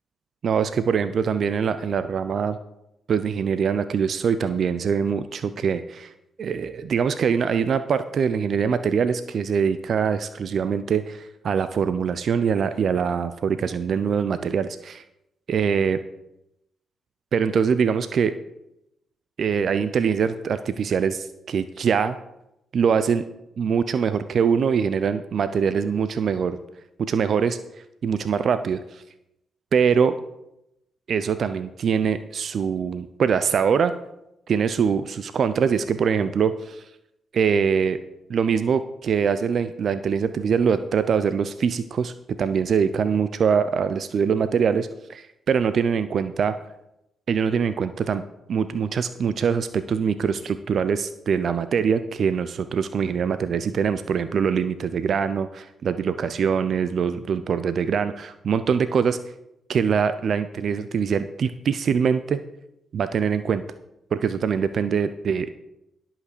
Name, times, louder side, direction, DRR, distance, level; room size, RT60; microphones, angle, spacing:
voice 1, 0.4-2.6 3.1-6.1 6.4-15.0 15.5-16.0 17.3-18.3 19.4-22.2 22.7-23.2 23.6-26.6 27.0-27.6 28.0-29.0 29.7-30.2 31.1-33.9 34.5-36.8 37.3-38.0 38.3-42.1 42.4-46.5 47.3-48.2 48.5-59.2 59.7-62.4 62.9-63.6 64.1-65.5, right 6 dB, 65° right, 12 dB, 0.5 m, -23 dB
11.0 x 5.9 x 6.6 m, 0.85 s
supercardioid pair, 55°, 0 cm